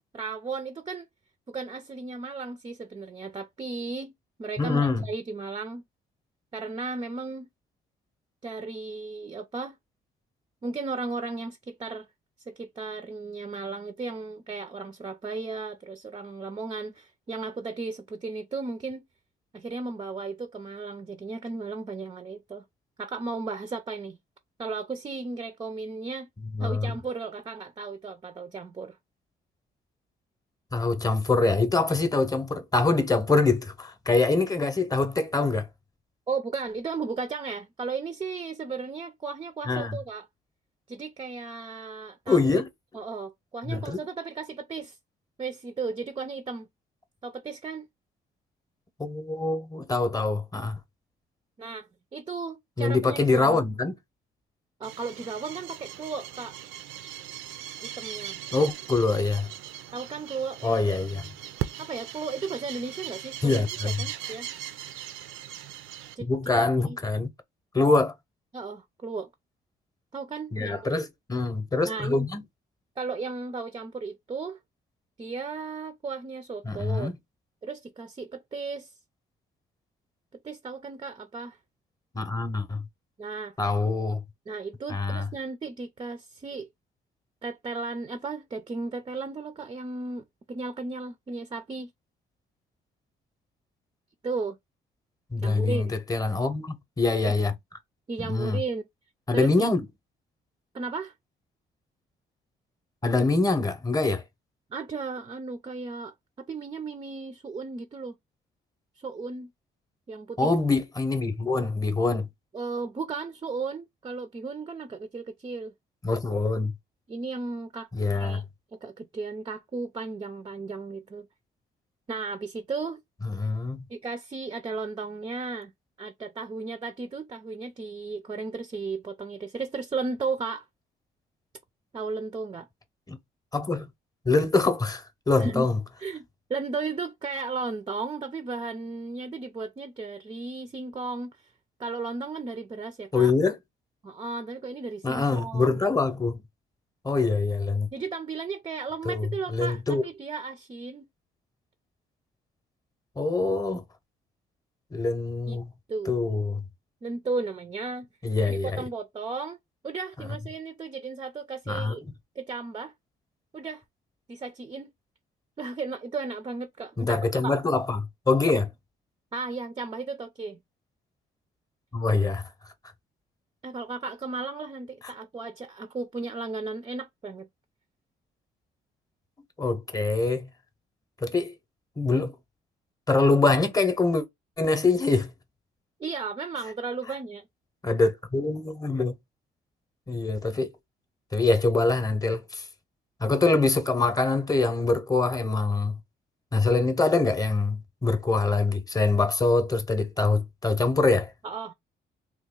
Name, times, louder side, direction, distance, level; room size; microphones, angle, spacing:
voice 1, 0.1-1.1 1.5-4.1 4.4-5.8 6.5-7.5 8.4-9.8 10.6-12.1 12.5-19.0 19.5-22.6 23.0-24.2 24.6-26.3 26.6-29.0 36.3-40.3 40.9-42.6 42.9-45.0 45.4-46.7 47.2-47.9 51.6-51.9 52.1-53.6 54.8-56.6 57.8-58.4 59.9-60.8 61.8-64.5 66.2-67.0 68.5-69.3 70.1-70.9 71.9-72.3 73.0-74.6 75.2-77.1 77.6-78.9 80.4-81.6 83.2-83.5 84.5-86.7 87.4-91.9 94.2-94.6 95.4-95.9 97.2-97.3 98.1-98.8 99.3-99.7 100.7-101.1 104.7-106.1 106.5-108.2 109.0-109.5 110.1-110.5 112.5-115.7 117.1-118.4 118.8-121.3 122.1-123.0 123.9-125.7 126.0-130.7 131.9-132.7 135.4-135.7 136.0-141.5 141.8-143.3 144.0-145.8 147.9-151.1 155.5-155.6 155.9-156.1 157.0-158.1 158.4-159.6 159.8-162.0 162.4-162.9 163.5-163.8 164.3-164.9 165.6-167.5 169.3-170.6 173.6-177.5 186.0-187.4 201.4-201.7, right 4 dB, 25° right, 0.4 m, -35 dB
voice 2, 4.6-5.1 26.5-26.9 30.7-35.7 39.7-40.0 42.3-42.7 43.7-44.0 49.0-50.8 52.8-54.0 58.5-59.5 60.6-61.3 63.4-64.0 66.2-67.3 67.7-68.1 70.5-72.4 76.6-77.1 82.1-82.8 83.6-84.2 84.9-85.3 95.3-97.5 98.2-98.6 99.3-99.8 103.0-104.2 110.4-112.3 116.0-116.7 117.9-118.4 123.2-123.8 133.1-133.2 133.5-133.9 134.3-135.8 143.1-143.6 145.0-146.4 147.0-147.9 149.0-150.0 153.2-153.8 154.9-155.7 156.1-156.6 158.2-158.8 161.7-162.0 167.0-168.7 171.9-172.5 179.6-180.5 181.2-181.5 182.0-182.3 183.1-184.2 184.6-185.3 187.8-189.1 190.1-190.7 191.3-192.7 193.2-196.0 196.5-201.3, left 3 dB, 20° left, 0.8 m, -24 dB
sound 1, 54.8-66.2, right 11 dB, 80° right, 0.5 m, -39 dB
2.9 x 2.3 x 3.7 m
cardioid pair, 90°, 20 cm